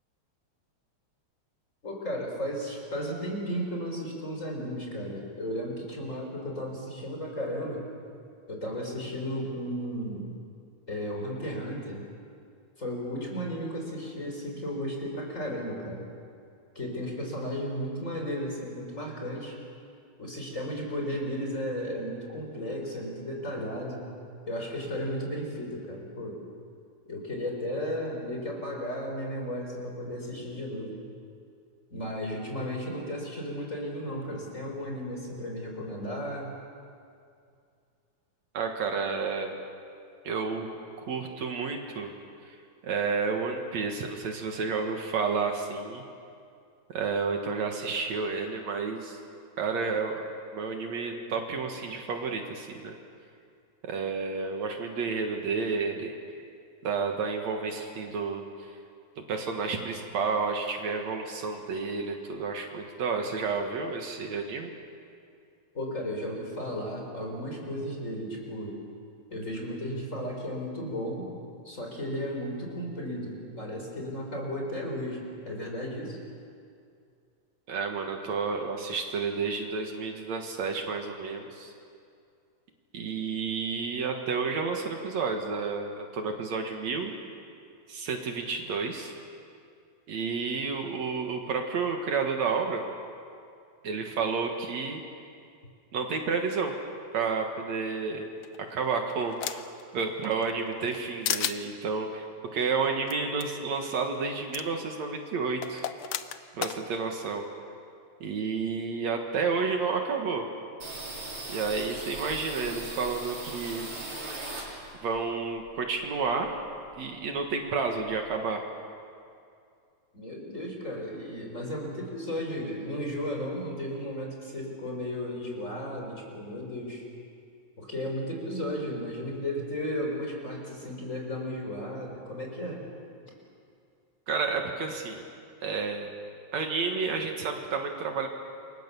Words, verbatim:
Pô, cara, faz, faz um tempinho que eu não assisto uns animes, cara. Eu lembro que tinha uma época que eu tava assistindo pra caramba. Eu tava assistindo um, é, o Hunter x Hunter. Foi o último anime que eu assisti, assim, que eu gostei pra caramba, cara. Porque tem uns personagens muito maneiros, assim, muito marcantes. O sistema de poder deles é, é muito complexo, é muito detalhado. Eu acho que a história é muito bem feita, cara. Pô, eu queria até meio que apagar a minha memória, assim, pra poder assistir de novo. Mas ultimamente eu não tenho assistido muito anime, não, cara. Você tem algum anime assim pra me recomendar? Ah, cara, eu curto muito é, One Piece. Não sei se você já ouviu falar assim, é, ou então já assistiu ele, mas, cara, é o meu anime top um assim, de favorito, assim, né? É, eu gosto muito do enredo dele, da, da envolvência assim, do, do personagem principal, a gente vê a evolução dele, e tudo, eu acho muito da hora. Você já ouviu esse anime? Pô, cara, eu já ouvi falar algumas coisas dele. Tipo, eu vejo muita gente falar que é muito bom, só que ele é muito comprido. Parece que ele não acabou até hoje. É verdade isso? É, mano, eu tô eu assisto ele desde dois mil e dezessete, mais ou menos. E até hoje é lançando episódios. É, eu tô no episódio mil cento e vinte e dois. E vinte e dois. E o, o próprio criador da obra, ele falou que não tem previsão pra poder acabar com para o anime ter fim, né? Então, porque é um anime lan- lançado desde mil novecentos e noventa e oito, pra você ter noção. E até hoje não acabou. E aí você imagina eles falando que vão continuar e, e não tem prazo de acabar. Meu Deus, cara. E- Mas é muito episódio. Não enjoa, não? Não teve um momento que você ficou meio enjoado, tipo, meu Deus. Porque é muito episódio. Imagino que deve ter algumas partes assim que deve dar uma enjoada. Como é que é? Cara, é porque assim, é, anime a gente sabe que dá muito trabalho,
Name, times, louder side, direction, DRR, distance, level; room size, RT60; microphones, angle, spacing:
voice 1, 1.8-7.9 8.5-10.3 10.9-12.1 12.8-16.1 16.7-19.6 20.2-24.0 24.4-26.4 27.1-30.9 31.9-36.5 65.7-68.8 69.3-71.3 71.6-76.2 120.1-127.0 127.8-132.8, equal, 25° left, 1 dB, 4.5 m, -34 dB
voice 2, 38.5-39.5 40.2-40.7 41.1-42.1 42.4-42.6 42.8-46.0 46.9-49.2 49.6-50.2 50.5-53.0 53.9-56.1 56.8-58.4 59.3-64.7 77.7-81.7 82.9-87.1 87.9-89.1 90.1-92.8 93.8-95.0 95.9-96.7 97.1-98.3 98.7-99.7 99.9-102.3 102.5-105.8 106.5-107.4 108.2-110.4 111.5-113.9 115.0-116.6 117.0-118.6 134.3-135.2 135.6-136.1 136.5-138.3, right 4 dB, 65° right, 3 dB, 2.8 m, -30 dB
sound 1, 98.4-99.8 100.2-101.0 101.2-101.6 103.1-103.2 103.4-103.5 104.5-104.6 105.6-106.8, left 10 dB, 75° left, 1.2 m, -32 dB
sound 2, 110.8-115.2 115.5-116.9 117.2-117.3 117.5-118.2, right 2 dB, 45° right, 5.1 m, -40 dB
28.5 x 24.0 x 7.0 m, 2.4 s
omnidirectional pair, 3.4 m